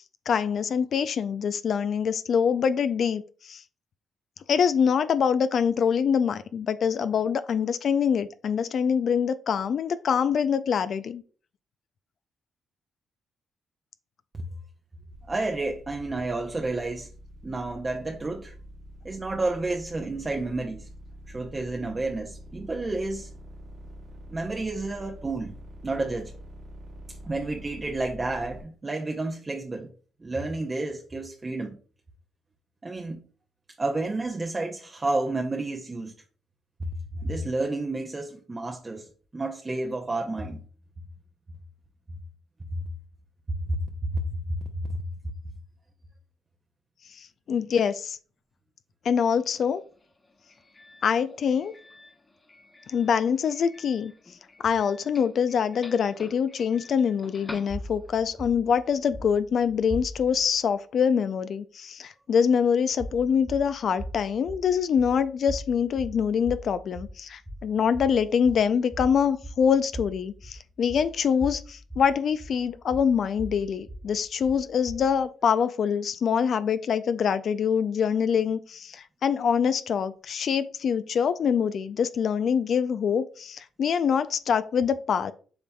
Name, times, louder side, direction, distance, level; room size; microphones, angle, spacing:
voice 1, 0.3-3.6 4.5-11.2 47.1-48.2 49.0-49.8 51.0-51.7 52.9-54.1 54.6-85.3, left 7 dB, 60° left, 0.3 m, -25 dB
sound 1, 15.1-28.6, equal, 55° right, 1.5 m, -45 dB
voice 2, 15.3-17.1 17.4-18.5 19.0-20.9 21.3-23.3 24.3-25.6 25.8-26.3 27.2-29.9 30.2-31.8 32.8-33.2 33.8-36.1 36.8-36.9 37.2-39.1 39.3-40.6 42.7-42.9 43.5-45.0, right 2 dB, 30° right, 0.7 m, -30 dB
Doorbell, 49.3-58.3, left 2 dB, 30° left, 0.8 m, -50 dB
sound 2, 57.7-60.5 62.9-75.3, right 1 dB, 5° right, 1.3 m, -40 dB
7.0 x 3.4 x 2.2 m
supercardioid pair, 60°, 0 cm